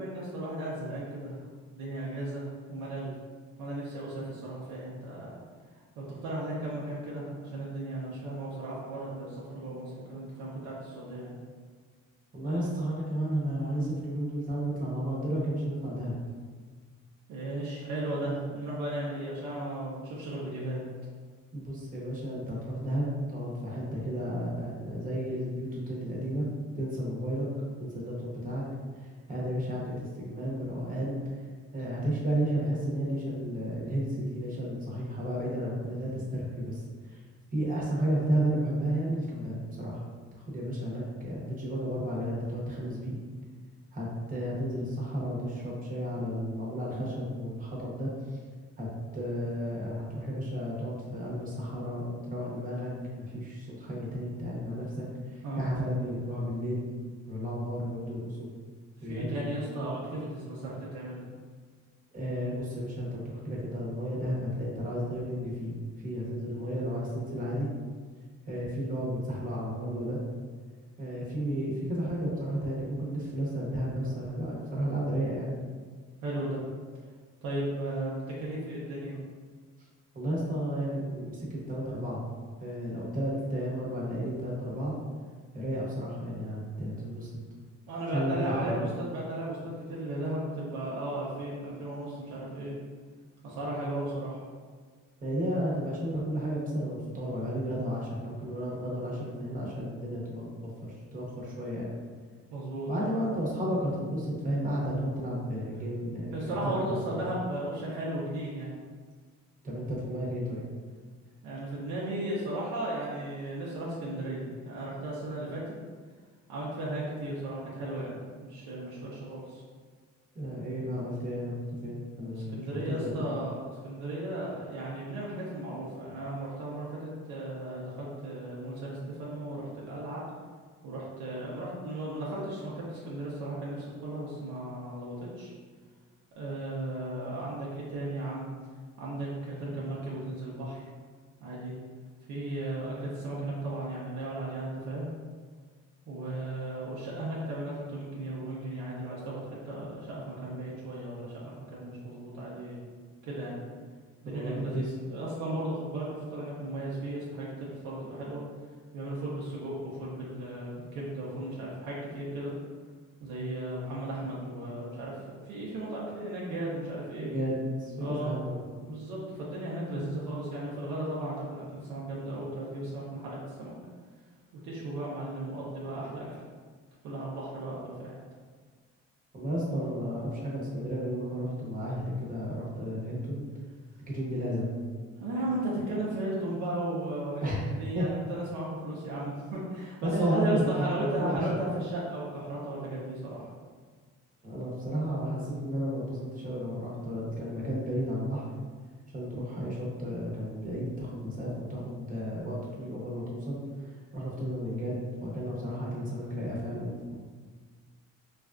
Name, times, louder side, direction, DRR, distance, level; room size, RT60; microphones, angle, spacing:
voice 1, 0.0-1.4 1.7-3.1 3.6-5.4 5.9-11.4 17.3-20.8 55.4-55.6 59.0-61.2 74.0-74.1 76.2-76.6 77.4-79.2 87.9-92.7 93.4-94.4 102.5-103.2 106.3-108.7 111.4-115.8 116.5-119.6 122.3-123.6 123.8-130.2 130.8-135.5 136.4-138.5 139.0-140.9 141.4-141.7 142.3-145.1 146.1-152.8 153.2-153.6 154.2-162.5 163.2-167.3 168.0-168.3 168.8-173.7 174.5-176.5 177.0-178.2 185.2-193.5, right 1 dB, 90° right, -6 dB, 0.6 m, -35 dB
voice 2, 12.3-16.1 21.5-26.5 26.7-27.5 27.8-28.6 28.9-31.3 31.7-37.2 37.5-40.0 40.5-43.2 43.9-48.4 48.8-48.9 49.1-56.9 57.3-58.5 59.0-59.4 62.1-67.7 68.5-70.2 71.0-75.6 80.1-82.3 82.6-84.9 85.5-87.3 88.1-88.7 95.2-100.5 100.8-101.9 102.9-107.0 109.6-110.6 120.3-123.4 154.2-154.9 167.2-168.7 179.3-183.5 184.0-184.7 187.4-188.1 190.0-191.4 194.4-198.5 199.1-207.1, equal, 30° right, -4 dB, 0.9 m, -33 dB
3.3 x 2.4 x 2.4 m, 1.5 s
cardioid pair, 90°, 30 cm